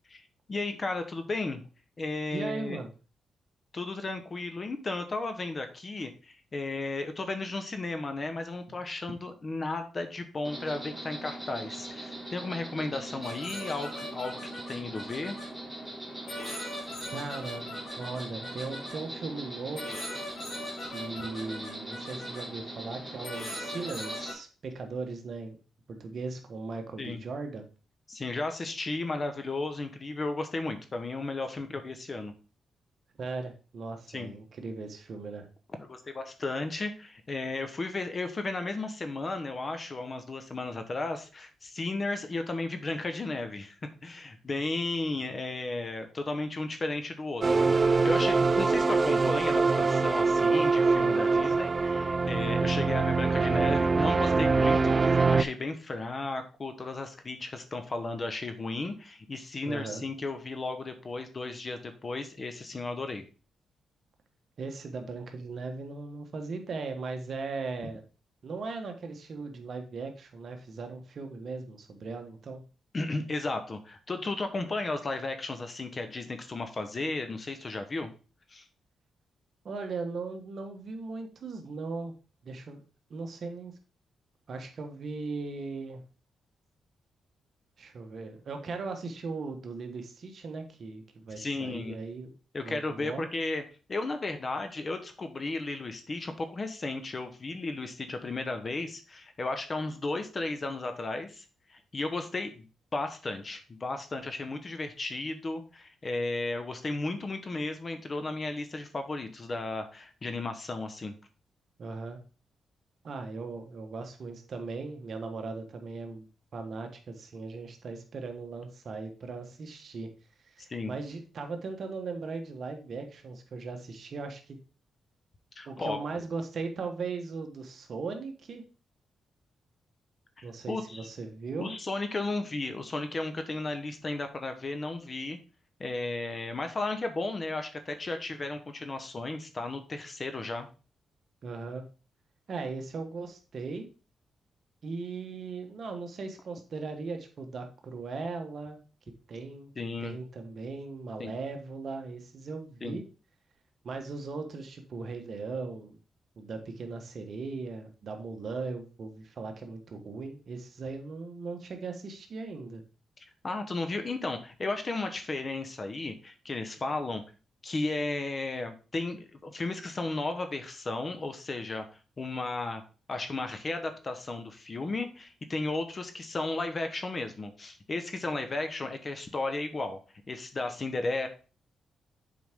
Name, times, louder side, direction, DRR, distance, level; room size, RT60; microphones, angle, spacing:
voice 1, 0.5-1.6 2.0-2.8 3.7-15.4 27.0-27.2 28.1-32.3 34.1-34.3 35.8-43.7 44.0-63.2 72.9-78.1 78.5-78.6 91.4-92.0 92.5-93.6 93.9-102.7 102.9-111.1 120.7-120.9 125.6-126.0 130.4-131.1 131.6-135.4 135.8-140.7 149.8-150.1 151.2-151.3 152.8-153.0 163.4-167.2 167.6-171.8 172.2-172.8 173.1-180.0 180.3-181.3, left 2 dB, 35° left, 7 dB, 1.1 m, -34 dB
voice 2, 2.3-2.9 17.1-17.7 18.0-20.0 20.8-25.6 25.9-27.7 33.2-35.5 59.6-60.0 64.6-68.0 68.4-72.6 79.6-82.1 82.4-82.8 83.1-83.7 84.5-86.0 87.8-92.3 92.6-93.3 111.8-112.2 113.0-120.1 120.4-124.6 125.6-128.6 130.4-131.8 141.4-141.9 142.5-143.9 144.8-148.8 149.3-149.7 150.0-153.0 153.8-156.0 156.4-162.8, right 4 dB, 55° right, 5 dB, 1.3 m, -38 dB
Insect, 10.4-24.3, right 1 dB, ahead, 3.1 m, -41 dB
cool beeeeeeeeps, 13.2-15.4 16.3-18.9 19.7-22.4 23.2-24.3, left 1 dB, 65° left, 3.1 m, -41 dB
sound 1, 47.4-55.4, right 4 dB, 30° right, 0.4 m, -24 dB
7.4 x 4.7 x 3.7 m, 0.35 s
cardioid pair, 90°, 0 cm